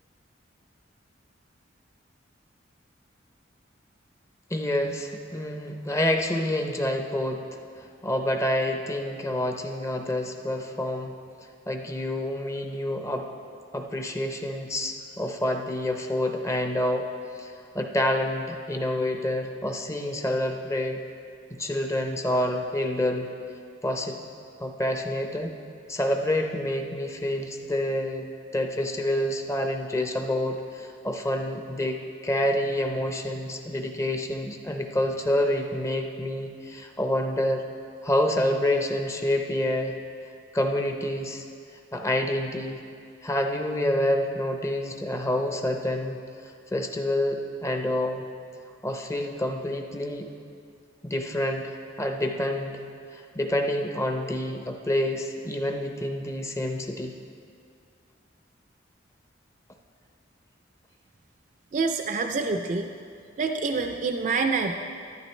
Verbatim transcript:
Yes, mm, I actually enjoy both, uh, but I think watching others perform uh, give me new up- appreciations of for the effort and uh, a talent innovator or seeing celebrate children's or elder posit- or passionate celebrate make me feel the, that festivals aren't just about a fun, they carry emotions dedications and culture. It make me wonder how celebrations shape a community's uh, identity. Have you ever noticed uh, how certain festival and uh, or feel completely different uh, depend depending on the uh, place even within the same city? Yes, absolutely. Like even in my night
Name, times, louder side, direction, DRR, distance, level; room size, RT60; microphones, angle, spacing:
voice 1, 4.5-11.1 11.7-13.3 13.7-17.1 17.4-21.0 21.5-23.3 23.8-24.2 24.6-25.5 25.9-28.3 28.5-37.6 38.0-39.9 40.5-41.4 41.9-42.8 43.2-46.2 46.7-48.2 48.8-50.3 51.0-52.8 53.1-57.1, left 1 dB, 15° left, 4 dB, 0.5 m, -28 dB
voice 2, 61.7-62.9 63.4-64.7, right 4 dB, 40° right, 5 dB, 0.4 m, -26 dB
12.0 x 11.0 x 3.2 m, 2.3 s
head